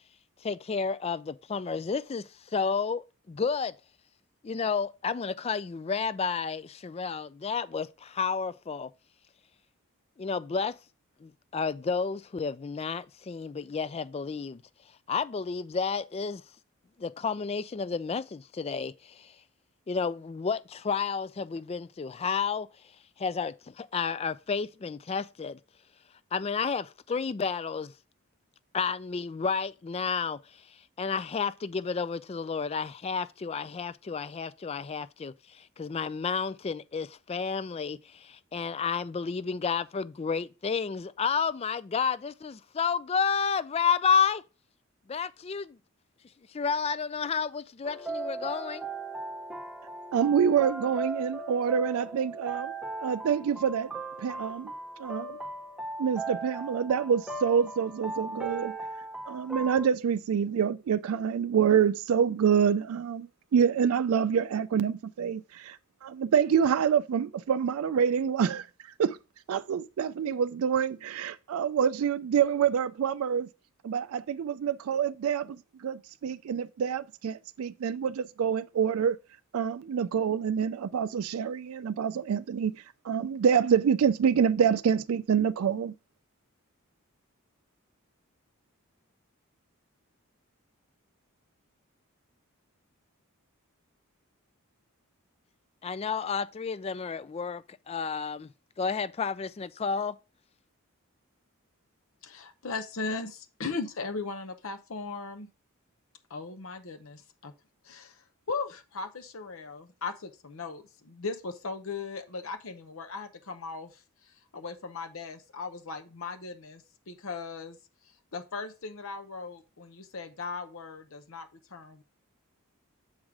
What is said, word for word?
take care of the plumbers. This is so good. You know, I'm going to call you Rabbi Sherelle. That was powerful. You know, blessed are those who have not seen but yet have believed. I believe that is the culmination of the message today. You know, what trials have we been through? How has our, our, our faith been tested? I mean, I have three battles on me right now, and I have to give it over to the Lord. I have to, I have to, I have to, I have to, because my mountain is family, and I'm believing God for great things. Oh my God, this is so good, Rabbi. Back to you, Sherelle. I don't know how which direction you were going. Um, we were going in order, and I think, uh, uh, thank you for that, um, uh, Minister Pamela. That was so, so, so, so good. Um, and I just received your, your kind words. So good. Um, yeah, and I love your acronym for faith. Um, thank you, Hyla, for, for moderating while also Stephanie was doing uh, what she was dealing with her plumbers. But I think it was Nicole. If Debs could speak, and if Debs can't speak, then we'll just go in order. Um, Nicole, and then Apostle Sherry and Apostle Anthony. Um, Debs, if you can speak, and if Debs can't speak, then Nicole. I know all three of them are at work. Um, go ahead, Prophetess Nicole. Blessings to everyone on the platform. Oh my goodness. Okay. Woo, Prophet Sherelle, I took some notes. This was so good. Look, I can't even work. I had to come off away from my desk. I was like, my goodness, because the first thing that I wrote when you said God word does not return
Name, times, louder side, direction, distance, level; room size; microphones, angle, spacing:
voice 1, 0.4-3.7 4.4-8.9 10.2-10.8 11.2-14.6 15.1-16.4 17.0-19.3 19.9-22.7 23.2-25.6 26.3-27.9 28.7-30.4 31.0-44.4 45.1-45.8 46.5-48.9 95.8-98.5 98.8-100.1, left 5 dB, 25° left, 0.3 m, -31 dB
sound 1, 47.8-59.9, right 3 dB, 5° right, 0.7 m, -38 dB
voice 2, 50.1-52.7 53.0-54.7 55.0-55.4 56.0-58.7 59.3-65.8 66.0-68.7 69.0-69.2 69.5-73.5 73.8-79.2 79.5-82.8 83.0-85.9, right 7 dB, 75° right, 0.3 m, -26 dB
voice 3, 102.2-105.5 106.3-107.5 107.8-108.2 108.5-114.0 114.5-117.8 118.3-122.0, left 4 dB, 65° left, 0.7 m, -38 dB
7.3 x 4.8 x 3.6 m
head